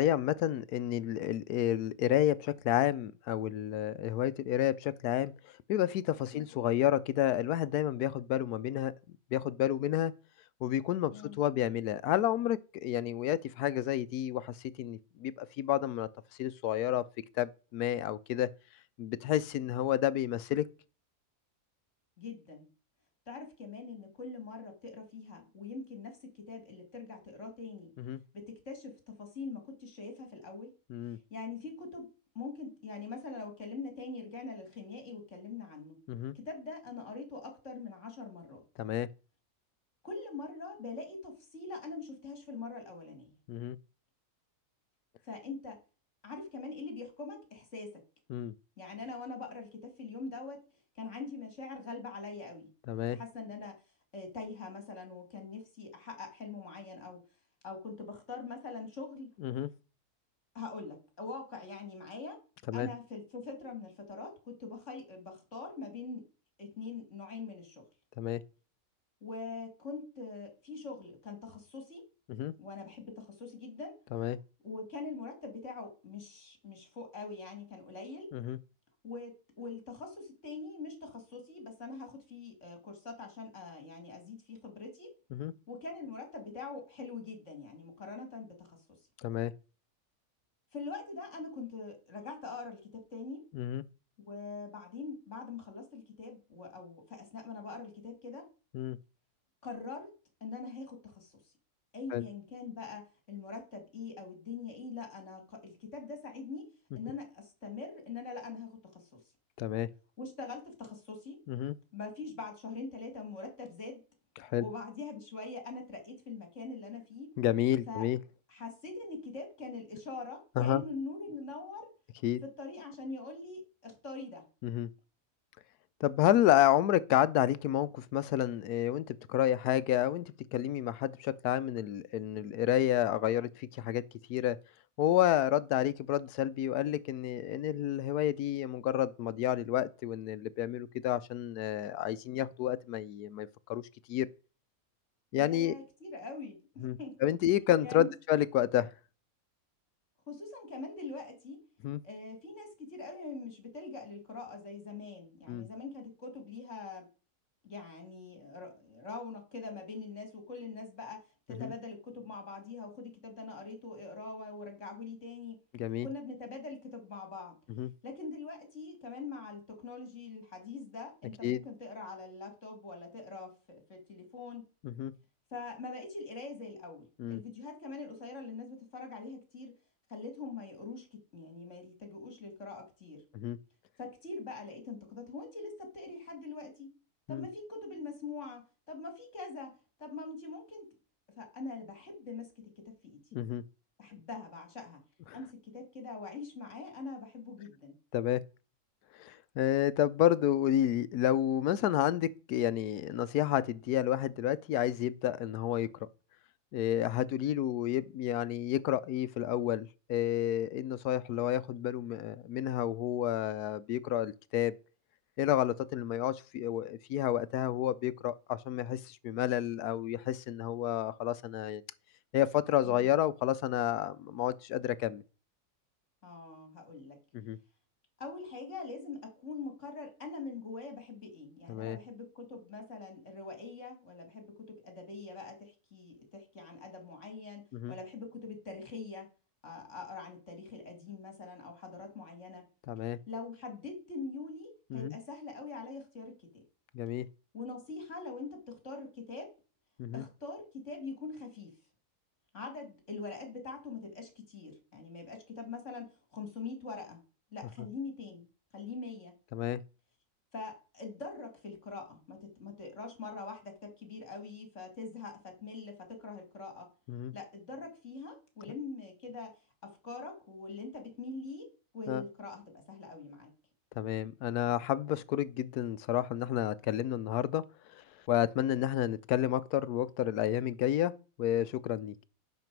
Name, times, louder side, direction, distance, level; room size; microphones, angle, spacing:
voice 1, 0.0-5.3 5.7-8.9 9.3-10.1 10.6-16.1 16.4-17.0 17.4-18.5 19.0-20.6 28.0-28.2 30.9-31.2 36.1-36.3 38.8-39.1 43.5-43.8 48.3-48.5 52.9-53.2 59.4-59.7 62.7-62.9 68.2-68.4 72.3-72.5 74.1-74.4 78.3-78.6 85.3-85.5 89.2-89.5 93.5-93.8 98.7-99.0 102.1-102.2 109.6-109.9 111.5-111.7 114.4-114.6 117.4-118.2 120.6-120.8 122.2-122.4 124.6-124.9 126.0-134.0 134.3-134.6 135.0-143.8 144.1-144.3 145.3-145.7 146.8-148.9 151.8-152.0 155.5-155.7 161.5-161.7 165.7-166.1 167.7-167.9 171.4-171.6 174.8-175.1 177.2-177.4 183.3-183.6 187.3-187.5 193.3-193.6 195.3-195.4 198.1-198.4 199.2-205.9 206.7-214.7 215.4-221.8 222.3-225.2 227.3-227.6 231.7-232.0 237.7-237.9 242.9-243.2 244.9-245.2 246.9-247.3 250.0-250.2 259.5-259.8 267.1-267.3 272.1-272.2 274.0-277.6 277.9-281.1 281.4-282.1, left 12 dB, 90° left, 1.1 m, -30 dB
voice 2, 22.2-22.7 23.3-27.9 28.3-30.7 31.3-32.1 32.3-36.0 36.3-38.6 40.0-43.3 45.2-45.8 46.2-48.0 48.8-50.6 51.0-52.7 53.1-53.7 54.1-57.2 57.6-59.3 60.5-62.4 62.7-66.2 66.6-67.8 69.2-72.0 72.6-73.9 74.6-78.3 79.0-85.1 85.7-88.8 90.7-93.4 94.2-98.5 99.6-100.1 100.4-101.3 101.9-106.6 107.0-109.1 110.2-111.4 111.9-114.0 114.6-117.3 117.9-118.1 118.5-121.9 122.4-124.4 145.3-147.1 147.8-148.1 150.3-151.6 152.0-157.1 157.6-161.2 161.5-165.6 166.0-167.6 168.0-174.6 175.5-179.7 180.1-183.2 184.0-186.9 187.3-189.7 190.0-190.9 191.4-192.5 192.8-193.2 194.0-195.0 195.3-198.0 222.8-223.1 226.2-227.2 228.2-239.3 239.6-242.6 243.3-246.6 247.5-249.5 250.1-251.7 252.5-257.2 257.5-259.3 260.5-266.9 267.3-269.5 269.8-271.7 271.9-272.6 272.9-273.5, left 4 dB, 50° left, 2.4 m, -43 dB
11.0 x 5.8 x 4.6 m
omnidirectional pair, 1.6 m